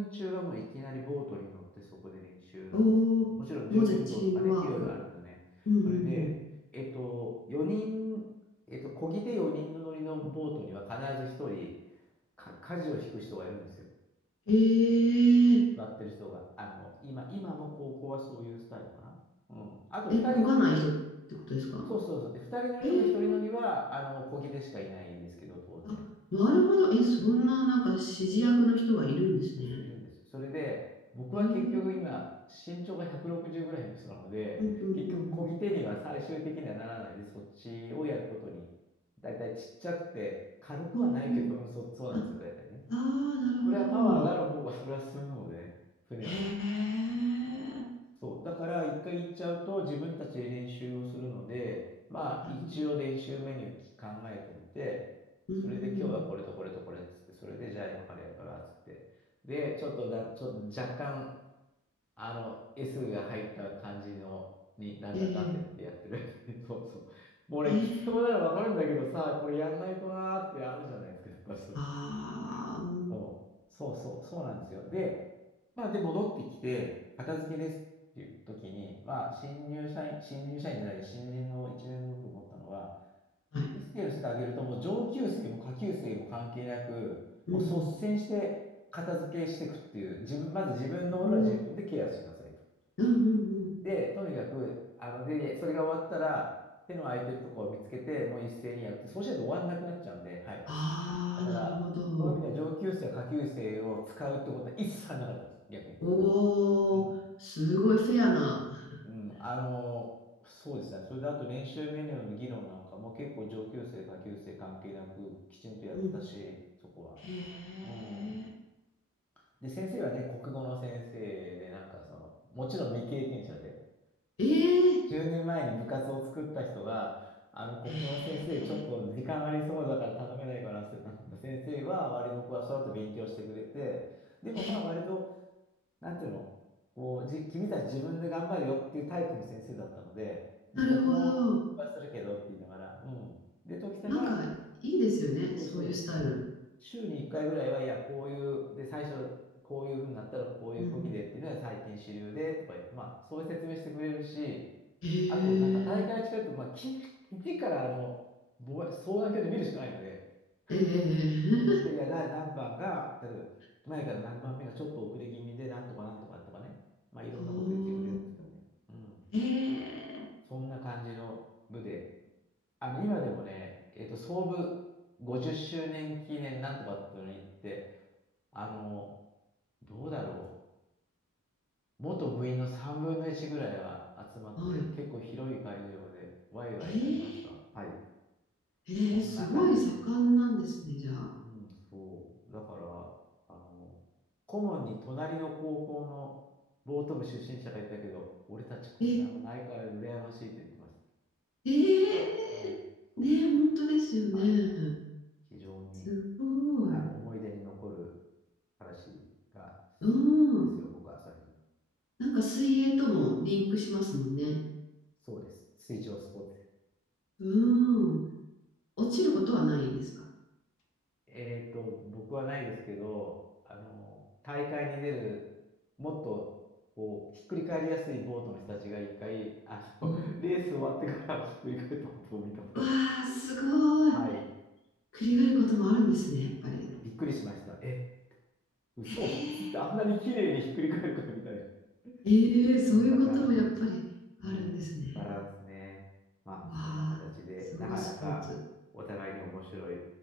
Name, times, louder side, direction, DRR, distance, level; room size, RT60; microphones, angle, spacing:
voice 1, 0.0-2.9 3.5-5.4 5.8-6.3 6.7-8.2 8.7-11.7 12.4-13.7 15.8-19.1 19.5-20.8 21.9-26.0 29.8-30.8 31.1-34.6 34.9-37.3 37.6-38.7 39.2-40.4 40.6-42.8 43.6-45.7 46.1-46.5 48.2-51.8 52.1-53.7 54.0-55.0 55.6-57.0 57.4-59.0 59.4-61.3 62.2-64.4 64.8-71.8 73.1-73.4 73.7-75.2 75.8-76.9 77.3-77.7 78.2-82.9 83.9-87.2 87.5-88.6 88.9-92.5 93.8-96.5 96.9-100.6 101.4-101.8 102.2-105.9 106.9-107.1 109.0-110.1 110.4-115.3 115.6-116.6 117.0-117.2 117.8-118.4 119.6-123.7 125.1-127.1 127.5-134.0 134.4-135.3 136.0-136.4 137.0-140.4 140.7-141.3 141.8-143.4 143.6-144.3 145.6-146.0 146.8-149.3 149.6-154.6 155.3-158.1 158.6-160.2 160.7-160.8 161.6-163.4 163.8-166.7 167.1-168.2 168.9-169.2 170.5-171.4 171.7-172.0 172.8-174.7 175.2-177.8 178.5-179.1 179.9-180.5 182.0-187.9 189.1-189.8 191.4-193.1 193.5-194.0 194.5-196.3 196.9-198.8 199.1-200.9 202.6-202.7 203.2-203.3 204.3-204.5 205.5-206.1 206.9-208.1 208.8-209.2 209.5-209.7 210.8-211.5 215.3-215.5 215.8-216.4 221.3-223.3 223.7-225.4 226.0-226.5 227.0-227.2 227.5-232.9 234.1-234.4 237.0-238.0 239.0-241.6 242.0-242.1 242.9-243.7 244.4-244.8 245.2-246.0 246.5-248.4 248.9-250.0, left 1 dB, 5° left, -5 dB, 0.3 m, -37 dB
voice 2, 2.7-3.4 3.7-4.9 5.7-6.3 14.5-15.7 20.1-21.0 21.3-21.9 22.8-23.4 25.8-26.0 26.3-29.9 31.3-32.2 34.6-35.5 40.9-41.4 42.1-42.3 42.9-44.3 46.2-47.9 52.4-52.8 55.5-56.2 65.1-65.6 67.7-68.2 71.7-73.1 83.5-83.7 87.5-87.9 91.2-91.5 93.0-93.7 100.7-102.4 106.0-107.1 107.4-109.0 115.9-116.2 117.2-118.5 124.4-125.0 127.9-128.8 134.6-134.8 140.8-141.6 144.0-144.5 144.8-146.4 150.8-151.1 155.0-156.0 160.7-161.8 167.4-168.1 169.3-170.3 184.6-184.9 186.8-187.5 188.9-191.3 199.0-199.3 201.6-202.7 203.2-205.0 206.0-207.1 210.0-210.7 212.2-214.6 217.4-218.2 219.0-220.3 230.0-230.3 232.7-234.2 235.1-236.9 239.1-239.7 242.2-244.0 244.4-245.3 246.6-247.3 247.7-248.6, left 1 dB, 60° left, 1 dB, 0.5 m, -28 dB
2.5 x 2.1 x 2.7 m, 0.93 s
head